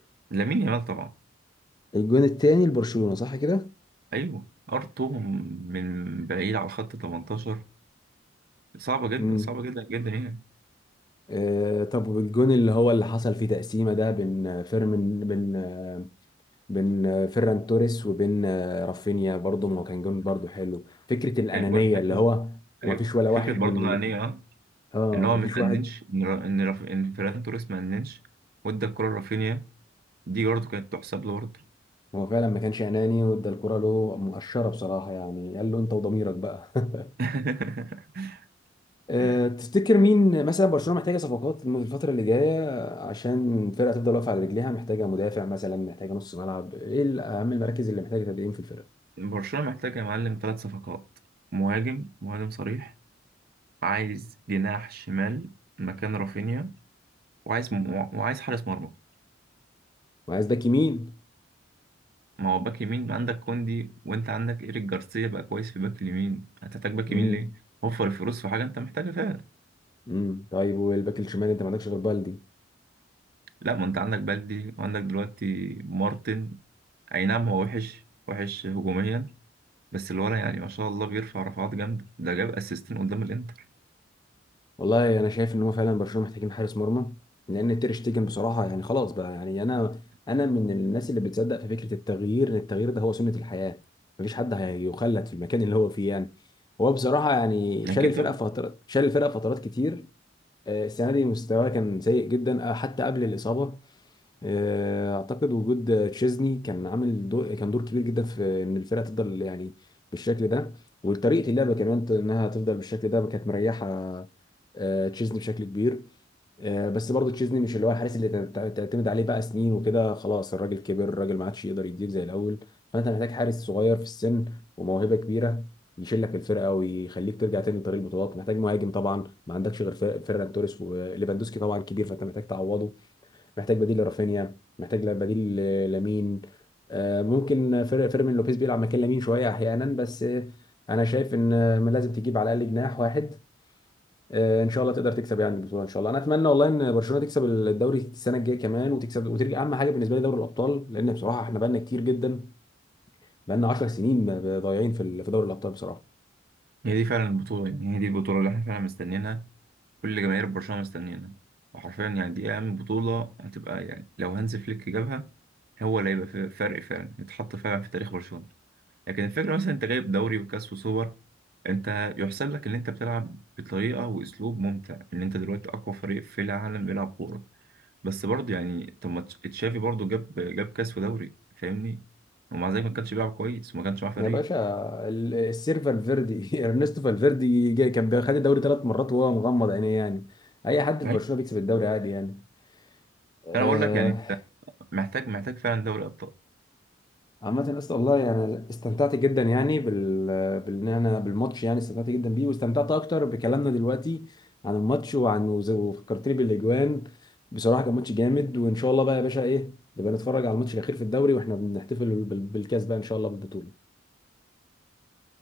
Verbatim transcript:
لامين يامال طبعا. الجون التاني لبرشلونة صح كده؟ ايوه، ارتو من بعيد على خط تمنتاشر، صعبه جدا مم. صعبه جدا جدا يعني. آه طب والجون اللي هو اللي حصل فيه تقسيمة ده بين فيرمين بين آه بين آه، فيران توريس وبين آه، رافينيا برضه، ما هو كان جون برضه حلو. فكرة كان جون الأنانية اللي حلو. هو ما ايوه، فيش ولا فكره واحد برضه من الانانيه اه ان اه هو ما ما فيش واحد. فننش، ان را- ان رف... ان فيران توريس ما ننش وادى الكره لرافينيا، دي برضه كانت تحسب له برضه. هو فعلا ما كانش أناني، وادى الكرة له مؤشرة بصراحة، يعني قال له أنت وضميرك بقى. آه، تفتكر مين مثلا برشلونة محتاجة صفقات الفترة اللي جاية عشان الفرقة تفضل واقفة على رجليها؟ محتاجة مدافع مثلا، محتاجة نص ملعب، ايه الأهم المراكز اللي محتاجة تدعيم في الفرقة؟ برشلونه محتاج يا معلم ثلاث صفقات: مهاجم مهاجم صريح، عايز جناح شمال مكان رافينيا، وعايز م... وعايز حارس مرمى. وعايز باك يمين. ما هو باك يمين عندك كوندي، وانت عندك ايريك جارسيا بقى كويس في باك اليمين، هتحتاج باك يمين امم. ليه؟ وفر الفلوس في حاجه انت محتاجها فعلا. امم طيب والباك الشمال انت ما عندكش غير بالدي. لا، ما انت عندك بلدي وعندك دلوقتي مارتن. اي نعم، هو وحش وحش هجوميا، بس الولد يعني ما شاء الله بيرفع رفعات جامده، ده جاب اسيستين قدام الانتر. والله انا شايف ان هو فعلا برشلونة محتاجين حارس مرمى، لان تير شتيجن بصراحة يعني خلاص بقى. يعني انا انا من الناس اللي بتصدق في فكرة التغيير، ان التغيير ده هو سنة الحياة. مفيش حد هيخلد في المكان اللي هو فيه يعني. هو بصراحة يعني شال اكيد الفرقة طبعا. فترات شال الفرقة فترات كتير. آه، السنه دي مستواه كان سيء جدا، آه، حتى قبل الاصابه. آه، اعتقد وجود تشيزني كان عامل دور كان دور كبير جدا في ان الفرقه تفضل يعني بالشكل ده. وطريقه اللعب كمان انها تفضل بالشكل ده كانت مريحه آه، تشيزني بشكل كبير. آه، بس برضه تشيزني مش اللي هو الحارس اللي تع- تعتمد عليه بقى سنين وكده. خلاص الراجل كبر، الراجل ما عادش يقدر يديك زي الاول. فانت محتاج حارس صغير في السن وموهبه كبيره يشيل لك الفرقه ويخليك ترجع تاني لطريق البطولات. محتاج مهاجم طبعا، ما عندكش غير فر- فيران توريس، وليفاندوسكي طبعا كبير فانت محتاج تعوضه. محتاج بديل لرافينيا، محتاج بديل لامين. آه، ممكن فير- فيرمين لوبيز بيلعب مكان لامين شويه احيانا، بس آه، انا شايف ان آه، لازم تجيب على الاقل جناح واحد. آه، ان شاء الله تقدر تكسب يعني البطوله ان شاء الله. انا اتمنى والله ان برشلونه تكسب الدوري السنه الجايه كمان، وتكسب وترجع اهم حاجه بالنسبه لي دوري الابطال، لان بصراحه احنا بقالنا كتير جدا، بقالنا عشر سنين ب- ب- ضايعين في ال- في دوري الابطال بصراحه. هي دي فعلا البطوله، يعني هي دي البطوله اللي احنا فعلا مستنيينها، كل جماهير برشلونه مستنيينها. وحرفيا يعني دي اهم بطوله هتبقى، يعني لو هانز فليك جابها هو اللي هيبقى في فرق فعلا يتحط فعلا في تاريخ برشلونه. لكن الفكرة مثلا انت جايب دوري وكاس وسوبر، انت يحسب لك ان انت بتلعب بطريقة واسلوب ممتع، ان انت دلوقتي اقوى فريق في العالم بيلعب كورة. بس برضه يعني طب ما تشافي برضه جاب جاب كاس ودوري، فاهمني؟ ومع ذلك ما كانش بيلعب كويس وما كانش معاه يا فريق. باشا ال- السير فالفيردي ارنستو فالفيردي جاي كان خد الدوري ثلاث مرات وهو مغمض عينيه يعني. اي حد في ايوه، برشلونه بيكسب الدوري عادي يعني. انا بقول لك يعني آه، انت محتاج محتاج فعلا دوري ابطال. عامة اسأل الله يعني استمتعت جدا يعني بال بال أنا بالماتش يعني استمتعت جدا بيه، واستمتعت أكتر بكلامنا دلوقتي عن الماتش وعن وز- وفكرتني بالأجوان. بصراحة كان ماتش جامد، وإن شاء الله بقى يا باشا إيه نبقى نتفرج على الماتش الأخير في الدوري واحنا بنحتفل بال- بالكاس بقى إن شاء الله بالبطولة.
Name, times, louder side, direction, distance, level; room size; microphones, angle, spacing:
voice 1, 0.3-1.1 4.1-7.6 8.7-10.4 21.5-21.8 22.1-22.2 22.8-23.1 23.4-24.4 25.1-28.2 28.6-29.7 30.3-31.5 37.2-38.4 39.2-39.4 49.2-51.0 51.5-52.9 53.8-55.5 55.8-56.7 57.5-58.9 62.4-67.5 67.8-69.4 73.6-76.6 77.1-78.0 78.3-79.3 79.9-83.5 97.8-98.4 156.8-159.5 160.0-161.3 161.7-165.3 165.8-168.5 169.1-171.1 171.6-177.4 178.0-181.3 181.6-182.0 182.5-184.4 191.0-191.2 193.5-194.1 194.9-196.3, right 4 dB, 55° right, 0.6 m, -29 dB
voice 2, 1.9-3.7 9.2-9.5 11.3-16.1 16.7-22.6 22.8-24.0 24.9-25.9 32.1-37.1 39.1-48.8 60.3-61.1 67.1-67.5 70.1-72.4 84.8-87.1 87.5-90.0 90.3-93.8 94.2-96.3 96.8-100.1 100.7-103.8 104.4-109.7 110.1-110.8 111.0-114.3 114.7-116.1 116.6-122.7 122.9-125.7 126.0-132.9 133.6-136.5 136.9-140.5 140.9-143.4 144.3-152.5 153.5-156.0 184.2-190.3 190.6-192.4 193.4-194.2 197.4-204.3 204.6-207.1 207.5-213.7, left 2 dB, 20° left, 0.4 m, -26 dB
7.6 x 3.6 x 6.5 m
head